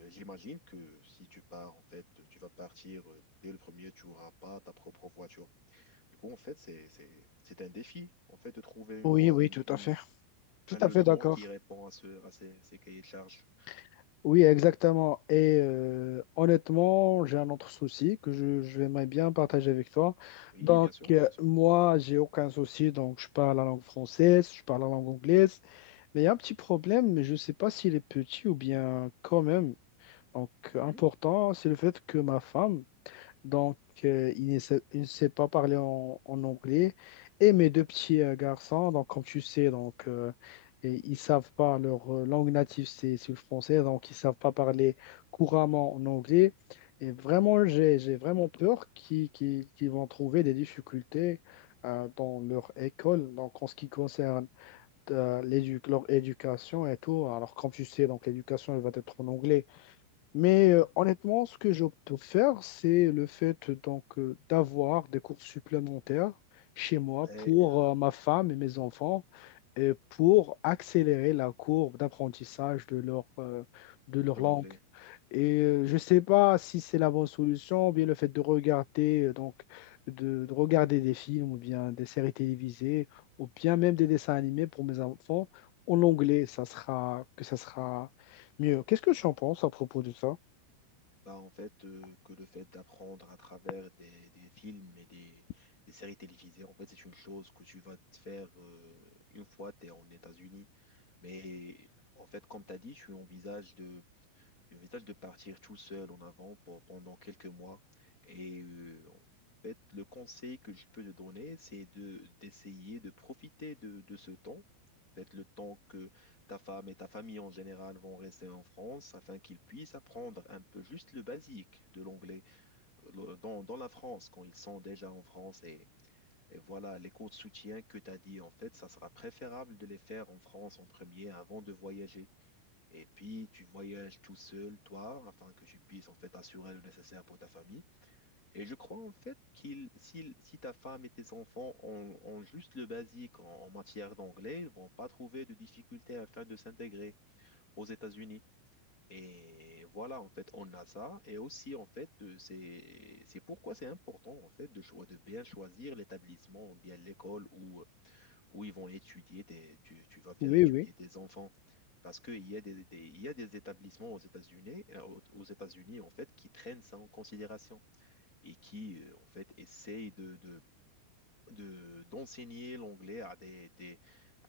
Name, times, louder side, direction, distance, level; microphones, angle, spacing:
voice 1, 0.0-9.9 10.7-13.8 20.5-21.4 30.7-31.1 67.2-67.5 74.3-74.8 91.2-101.9 102.1-104.0 104.3-109.2 109.6-114.6 115.1-126.2 126.5-132.5 132.9-138.2 138.5-148.4 149.1-170.6 171.5-174.4, left 2 dB, 25° left, 2.3 m, -48 dB
voice 2, 9.0-10.1 10.7-11.4 13.7-13.9 14.3-29.8 30.0-60.0 60.4-74.6 75.0-90.4 160.4-160.9, left 19 dB, 85° left, 3.7 m, -28 dB
omnidirectional pair, 6.0 m